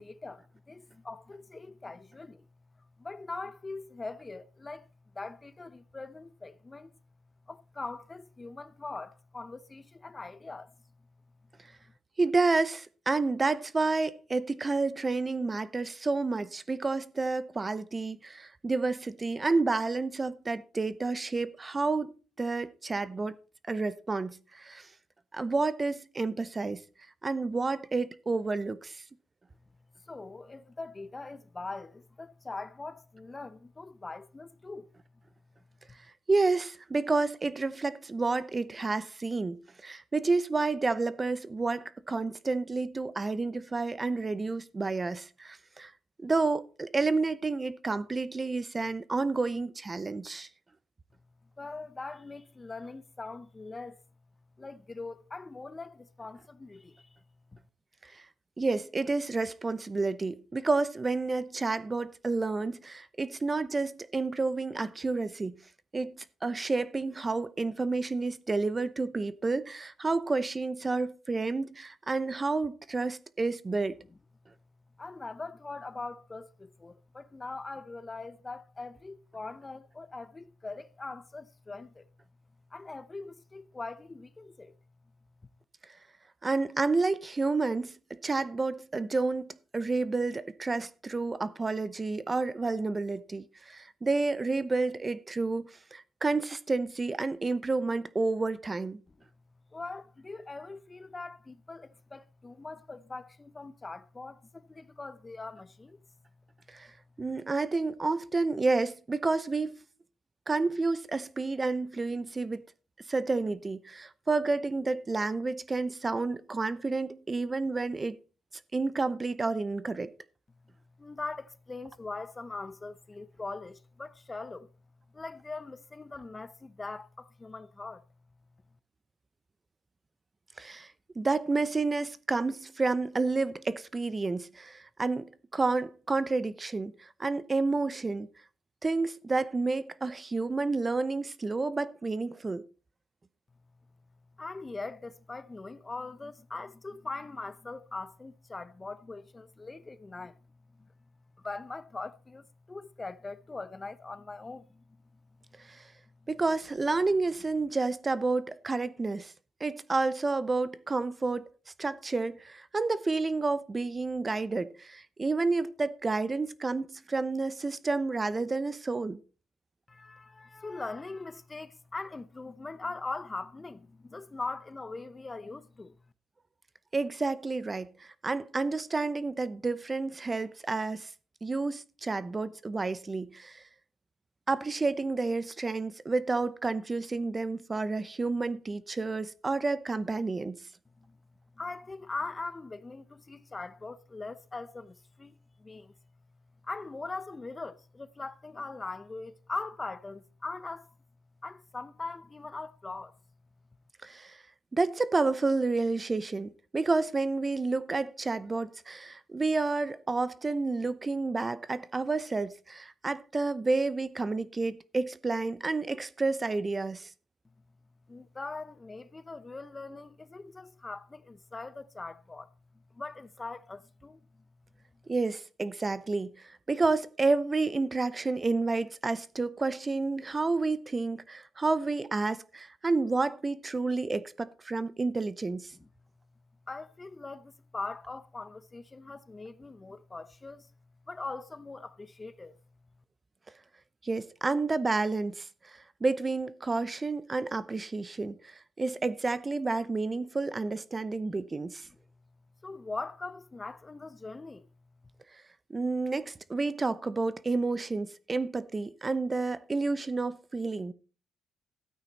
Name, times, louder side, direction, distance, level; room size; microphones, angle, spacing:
voice 1, 0.0-2.5 3.0-6.9 7.5-10.7 30.0-34.9 51.6-54.0 54.6-57.2 57.5-57.6 75.0-82.1 82.7-84.8 99.1-99.2 99.7-106.0 121.0-124.7 125.1-128.0 144.4-150.5 150.7-150.9 151.4-155.0 169.9-176.0 191.0-191.2 191.5-195.9 196.6-201.0 201.4-203.2 218.1-222.5 222.7-224.4 235.7-235.9 236.7-240.7 241.1-242.6 252.6-254.7, left 3 dB, 25° left, 0.7 m, -41 dB
voice 2, 12.2-22.1 22.4-23.4 23.7-24.9 25.3-26.8 27.2-29.0 36.3-39.6 39.8-45.9 46.2-50.5 58.0-58.2 58.6-65.5 65.9-74.0 86.4-87.9 88.2-99.0 106.7-106.9 107.2-109.7 110.5-112.6 113.1-118.2 118.7-120.1 130.6-138.3 138.8-142.6 155.7-155.8 156.3-159.3 159.6-161.5 161.8-169.2 176.9-181.1 181.4-183.6 184.5-190.6 204.0-204.4 204.7-217.1 225.1-235.7 244.0-251.9 255.7-260.9, right 3 dB, 25° right, 0.8 m, -30 dB
13.0 x 9.0 x 4.1 m
cardioid pair, 90°, 0 cm